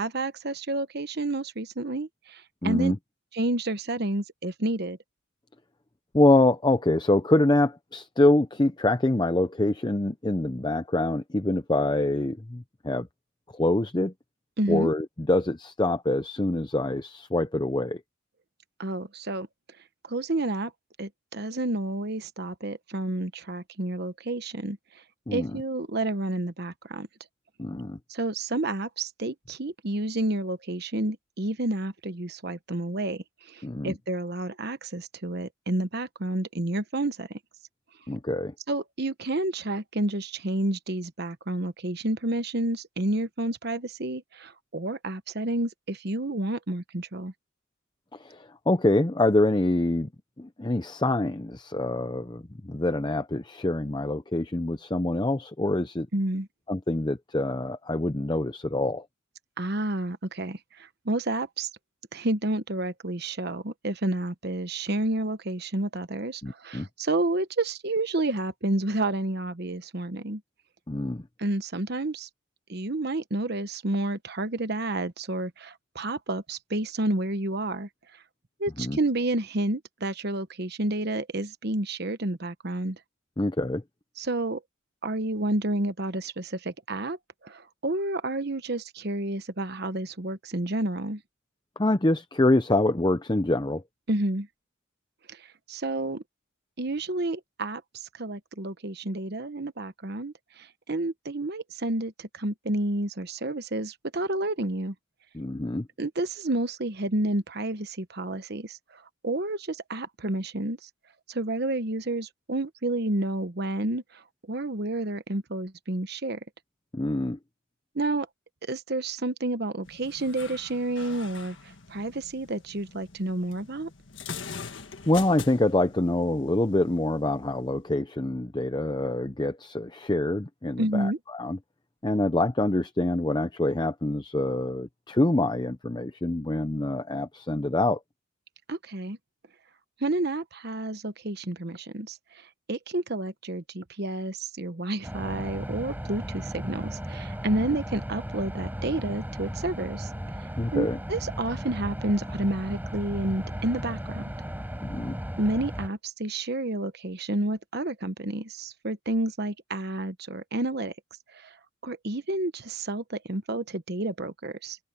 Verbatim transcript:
have accessed your location most recently, and then Mhm. change their settings if needed. Well, okay, so could an app still keep tracking my location in the background even if I have closed it? hmm Or does it stop as soon as I swipe it away? Oh, so closing an app, it doesn't always stop it from tracking your location if Mm, you let it run in the background. mm, So some apps, they keep using your location even after you swipe them away if mm, they're allowed access to it in the background in your phone settings. okay. So you can check and just change these background location permissions in your phone's privacy or app settings if you want more control. Okay, are there any any signs uh, that an app is sharing my location with someone else, or is it Mm. something that uh, I wouldn't notice at all? Ah, okay. Most apps, they don't directly show if an app is sharing your location with others, Mm, so it just usually happens without any obvious warning. mm, And sometimes you might notice more targeted ads or pop ups based on where you are, which mhm. can be a hint that your location data is being shared in the background. Okay. So, are you wondering about a specific app, or are you just curious about how this works in general? I'm just curious how it works in general. hmm So, usually apps collect location data in the background, and they might send it to companies or services without alerting you. Hmm. This is mostly hidden in privacy policies or just app permissions, so regular users won't really know when or where their info is being shared. Mm. Now, is there something about location data sharing or privacy that you'd like to know more about? Well, I think I'd like to know a little bit more about how location data uh, gets uh, shared in the hmm background. And I'd like to understand what actually happens uh, to my information when uh, apps send it out. Okay. When an app has location permissions, it can collect your G P S, your Wi Fi, or Bluetooth signals, and then they can upload that data to its servers. And Okay. this often happens automatically and in the background. Mhm. Many apps they share your location with other companies for things like ads or analytics, or even just sell the info to data brokers.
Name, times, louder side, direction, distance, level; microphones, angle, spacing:
voice 1, 0.0-2.9 3.3-5.0 14.6-14.9 18.8-19.5 20.1-20.7 21.0-25.0 25.3-27.1 28.1-37.3 38.7-47.3 56.1-56.5 59.6-61.7 62.1-70.4 71.4-72.3 72.7-77.9 78.6-83.0 84.2-84.6 85.0-91.2 94.1-94.5 95.3-96.2 96.8-97.8 98.1-104.9 106.0-110.9 111.3-114.2 114.5-116.4 117.9-118.3 118.7-121.6 121.9-123.9 130.8-131.2 138.7-139.2 140.0-150.1 150.4-150.5 150.7-154.3 155.4-160.9 161.3-161.6 161.8-164.8, right 2 dB, 50° right, 1.1 m, -30 dB
voice 2, 2.6-3.0 6.1-13.1 13.5-14.1 14.7-18.0 25.3-25.5 27.6-28.0 33.6-33.9 38.1-38.5 48.1-50.1 50.4-56.1 56.7-59.1 66.4-66.9 70.9-71.2 78.8-79.0 83.4-83.8 91.8-93.8 105.3-105.9 116.9-117.4 125.1-131.6 132.0-138.0 150.6-151.0 154.8-155.1, left 2 dB, 20° left, 0.7 m, -25 dB
sound 1, 119.8-127.9, left 5 dB, 65° left, 1.6 m, -44 dB
sound 2, 145.0-155.9, equal, 10° right, 4.4 m, -36 dB
head